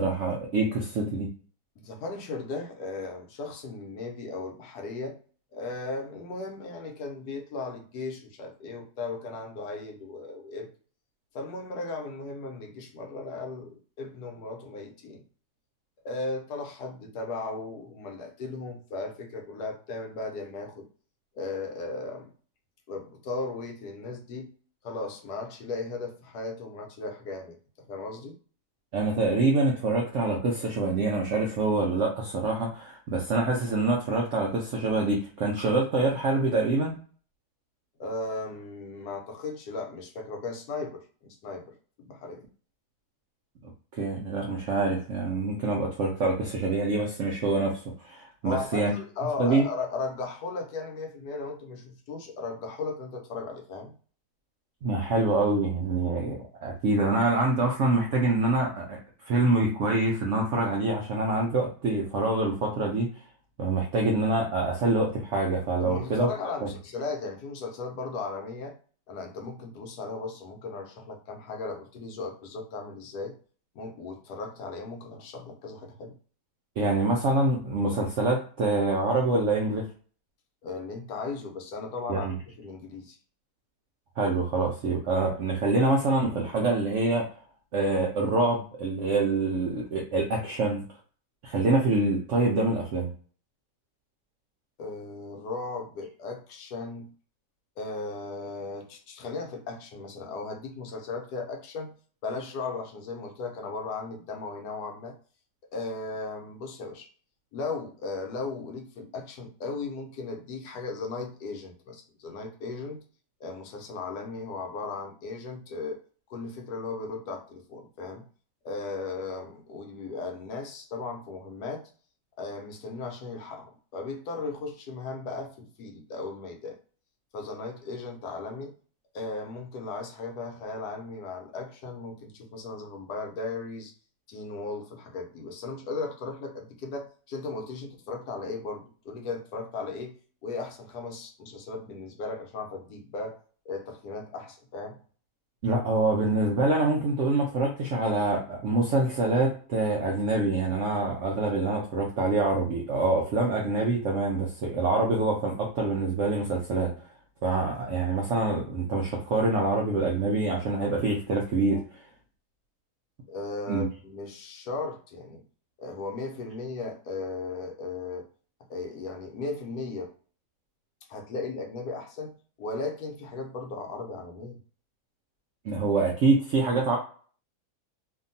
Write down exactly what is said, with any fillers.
بصراحة ايه قصتي دي؟ زهاني شرداح آه، شخص من النادي أو البحرية. آه، المهم يعني كان بيطلع للجيش ومش عارف إيه وبتاع، وكان عنده عيل و- وابن. فالمهم رجع من مهمة من الجيش مرة، لقى ابنه ومراته ميتين. آه، طلع حد تبعه هم اللي قتلهم. فالفكرة كلها بتعمل بعد ما ياخد آه، آه، بطار ويقتل الناس دي، خلاص ما عادش يلاقي هدف في حياته وما عادش يلاقي حاجة يعملها. أنت فاهم قصدي؟ انا تقريبا اتفرجت على قصة شبه دي، انا مش عارف هو ولا لا الصراحة. بس انا حاسس ان انا اتفرجت على قصة شبه دي، كان شغال طيار حربي تقريبا. آم، ما أعتقدش، لا مش فاكر، هو كان سنايبر، كان سنايبر في البحرية. اوكي، لا مش عارف، يعني ممكن ابقى اتفرجت على قصة شبيهة دي بس مش هو نفسه. هو بس يعني عامة القصة اه دي ارجحه لك يعني مية في المية، لو انت ما شفتوش ارجحه لك ان انت تتفرج عليه، فاهم؟ حلوة أوي يعني. أكيد أنا عندي أصلا محتاج إن أنا فيلم كويس إن أنا أتفرج عليه، عشان أنا عندي وقت فراغ الفترة دي، محتاج إن أنا أسلي وقتي بحاجة، طب ما فلو كده. تتفرج على مسلسلات، يعني في مسلسلات برضو عالمية. انا انت ممكن تبص عليها، بص ممكن ارشح لك كام حاجة لو قلت لي ذوقك بالظبط عامل ازاي. ممكن واتفرجت على ايه، ممكن ارشح لك كذا حاجة حلوة. يعني مثلا مسلسلات آه، عربي ولا إنجليش؟ آه، اللي انت عايزه، بس انا طبعا يعني عارف في الانجليزي. حلو، خلاص يبقى نخلينا مثلا في الحاجة اللي هي آه، الرعب، اللي هي ال- الأكشن. خلينا في الطيب ده من الأفلام. آه، رعب، اكشن. آه، تش- خلينا في الاكشن مثلا، او هديك مسلسلات فيها اكشن. بلاش رعب عشان زي ما قلت لك انا بره عني الدموي نوعا ما. آم، بص يا باشا، لو آه، لو ليك في الاكشن قوي، ممكن اديك حاجه ذا نايت ايجنت مثلا. ذا نايت ايجنت مسلسل عالمي، هو عباره عن ايجنت. كل فكره اللي هو بيرد على التليفون، فاهم؟ آم، وبيبقى الناس طبعا في مهمات، آه، مستنينه عشان يلحقهم، فبيضطر يخش مهام بقى في الفيلد او الميدان. فذا نايت ايجنت عالمي. آه، ممكن لو عايز حاجه فيها خيال علمي مع الاكشن، ممكن تشوف مثلا ذا فامباير دايريز، تين وولف، الحاجات دي. بس انا مش قادر اقترح لك قد كده عشان انت ما قلتليش انت اتفرجت على ايه. برضو تقول لي كده انت اتفرجت على ايه، وايه احسن خمس مسلسلات بالنسبه لك عشان اعرف اديك بقى آه، تقييمات احسن، فاهم؟ لا، هو بالنسبة لي أنا ممكن تقول ما اتفرجتش على مسلسلات آه، أجنبي، يعني أنا أغلب اللي أنا اتفرجت عليه عربي، أه أفلام أجنبي تمام، بس العربي هو كان أكتر بالنسبة لي مسلسلات. ف يعني مثلا أنت مش هتقارن العربي بالأجنبي عشان هيبقى فيه اختلاف كبير. آه، مش شرط يعني. آه، هو مية في المية. آه، آه، آه، يعني مية في المية هتلاقي الاجنبي احسن، ولكن في حاجات برضو عربي عالميه. هو أكيد في حاجات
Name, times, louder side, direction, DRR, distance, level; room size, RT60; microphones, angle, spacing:
voice 1, 0.0-1.3 28.9-36.9 44.0-48.9 49.4-49.7 54.8-63.1 63.6-66.3 66.6-66.7 76.8-79.9 82.1-82.4 84.2-87.3 87.7-90.8 91.4-93.1 145.6-156.9 157.4-161.8 163.7-163.9 175.6-177.0, right 2 dB, 75° right, 0 dB, 0.7 m, -25 dB
voice 2, 1.8-5.2 5.5-10.7 11.3-15.2 16.0-20.9 21.3-22.3 22.9-24.5 24.8-27.6 27.9-28.4 38.0-42.4 48.4-53.9 65.8-68.7 69.1-73.3 73.7-76.1 80.6-83.2 94.8-97.1 97.8-101.9 102.2-105.2 105.7-107.1 107.5-113.0 113.4-116.0 116.3-118.2 118.6-121.9 122.4-126.8 127.3-128.7 129.1-133.9 134.3-140.1 140.4-143.4 143.7-145.0 161.7-161.8 163.3-165.4 165.8-168.2 168.7-170.1 171.1-172.3 172.6-174.6, left 3 dB, 75° left, 3 dB, 1.2 m, -36 dB
2.8 x 2.6 x 2.6 m, 0.42 s
omnidirectional pair, 1.8 m